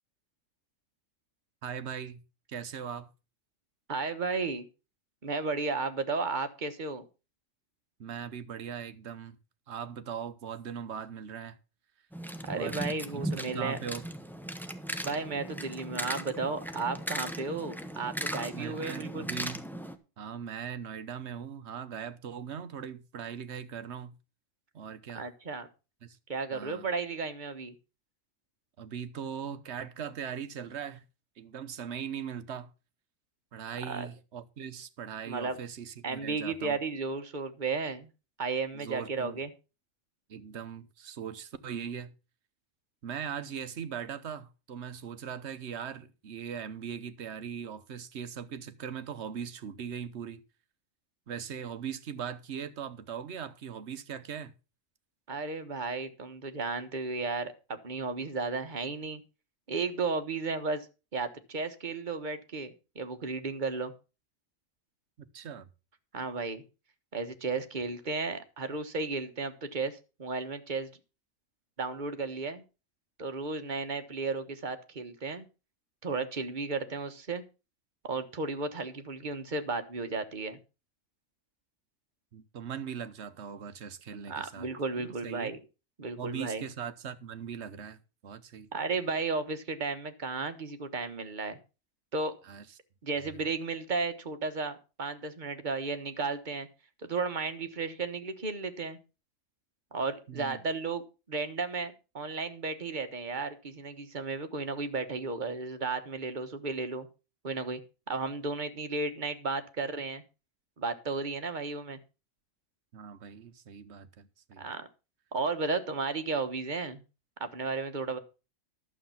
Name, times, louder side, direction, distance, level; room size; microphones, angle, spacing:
voice 1, 1.6-2.2 2.5-3.1 8.0-9.4 9.7-11.6 12.5-12.8 13.1-14.0 18.5-19.6 20.2-24.1 24.7-25.3 26.0-26.2 26.5-26.9 28.8-31.0 31.4-32.7 33.5-36.8 38.7-39.4 40.3-42.1 43.0-50.4 51.3-54.5 65.2-65.7 82.3-84.7 85.0-85.5 86.2-88.7 92.4-92.7 93.1-93.3 100.3-100.6 112.9-114.7, right 8 dB, 60° right, 1.1 m, -40 dB
voice 2, 3.9-4.7 5.2-7.0 12.4-13.8 15.0-19.3 25.1-25.7 26.3-27.7 33.8-34.1 35.3-35.6 36.0-38.1 38.4-39.5 55.3-59.2 59.7-60.9 61.1-63.9 66.1-66.6 67.1-70.9 71.8-72.6 73.2-75.4 76.0-77.4 78.0-80.6 84.3-85.6 86.0-86.6 88.7-91.6 92.1-92.3 93.0-96.7 97.0-99.0 99.9-107.1 107.4-107.8 108.1-110.2 110.8-112.0 114.6-114.9 115.3-117.0 117.4-118.2, right 4 dB, 40° right, 1.3 m, -34 dB
sound 1, 12.1-20.0, equal, ahead, 0.8 m, -38 dB
12.0 x 7.3 x 5.7 m
omnidirectional pair, 1.4 m